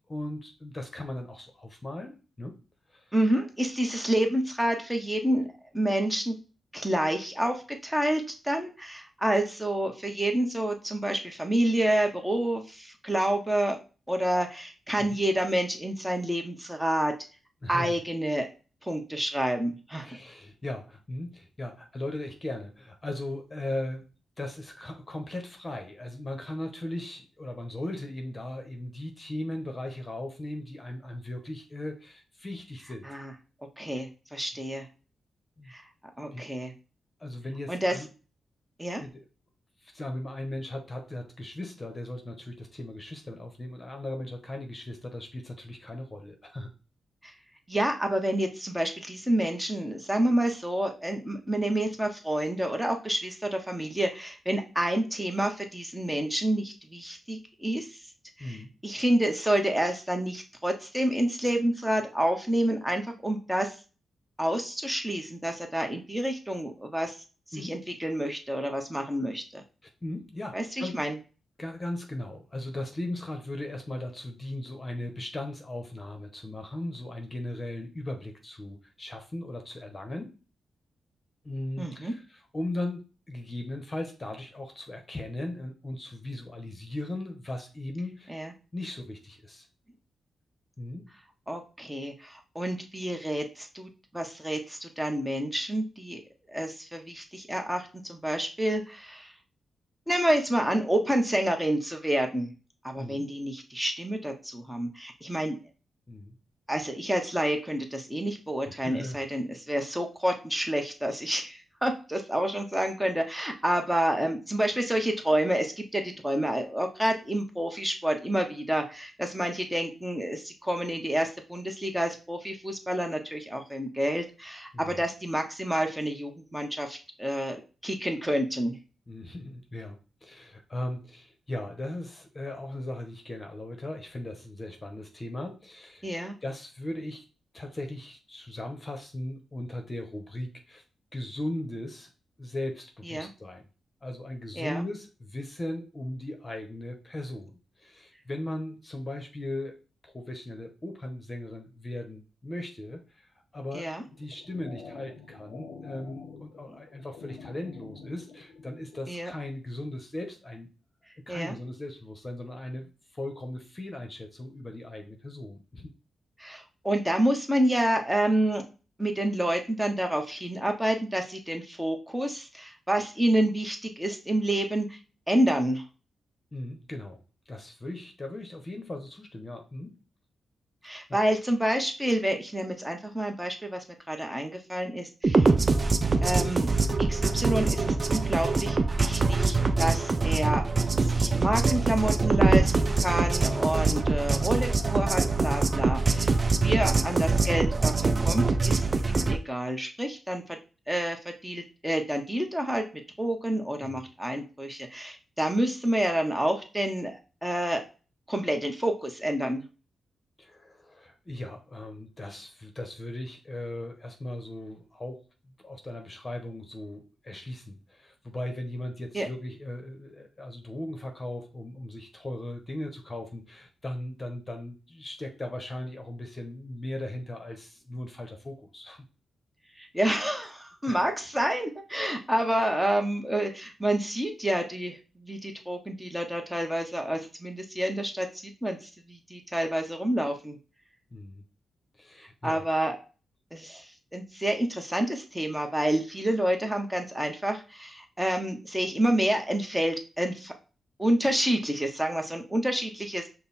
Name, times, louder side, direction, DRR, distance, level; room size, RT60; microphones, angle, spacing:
voice 1, 0.1-2.6 2.9-3.1 15.0-15.1 17.6-18.0 20.0-24.1 24.4-33.1 35.6-35.7 36.2-36.4 37.2-38.1 39.0-39.2 39.8-46.7 58.4-58.8 67.5-67.8 70.0-71.0 71.6-80.4 81.4-88.3 88.7-89.7 90.8-91.1 103.0-103.3 106.1-106.4 108.6-109.2 124.7-125.0 129.1-136.1 136.4-137.2 137.5-140.8 141.1-142.1 142.4-143.6 144.0-153.9 154.2-160.7 161.3-165.9 176.5-177.2 177.5-180.0 181.1-181.2 203.8-203.9 210.4-215.2 215.6-229.0 230.9-231.0 241.1-241.5 241.9-242.6, left 1 dB, 30° left, 4 dB, 1.0 m, -38 dB
voice 2, 3.1-5.5 5.7-6.4 6.7-13.8 14.1-17.1 17.7-18.5 18.8-20.2 33.0-33.3 33.8-34.9 35.7-35.9 36.2-36.7 37.7-37.9 38.8-39.0 47.2-47.3 47.7-58.0 58.4-63.8 64.4-67.2 67.5-69.6 70.5-71.1 81.8-82.1 88.3-88.5 91.5-96.2 96.5-99.3 100.1-102.5 102.8-105.6 106.7-128.8 136.0-136.4 143.0-143.3 144.6-144.8 153.7-154.0 159.1-159.3 161.3-161.6 166.4-168.6 169.0-175.0 175.3-175.8 180.8-185.5 186.2-186.7 187.0-190.6 191.0-196.3 196.6-200.6 200.9-202.8 203.2-207.8 208.3-209.6 219.1-219.3 229.8-240.6 242.4-243.0 243.5-250.5 251.0-253.3, right 1 dB, 10° right, 4 dB, 1.0 m, -28 dB
sound 1, 154.1-159.1, left 5 dB, 80° left, 0.8 m, -47 dB
sound 2, 185.2-199.4, right 3 dB, 35° right, 0.5 m, -24 dB
5.3 x 2.2 x 4.2 m, 0.33 s
cardioid pair, 75°, 0 cm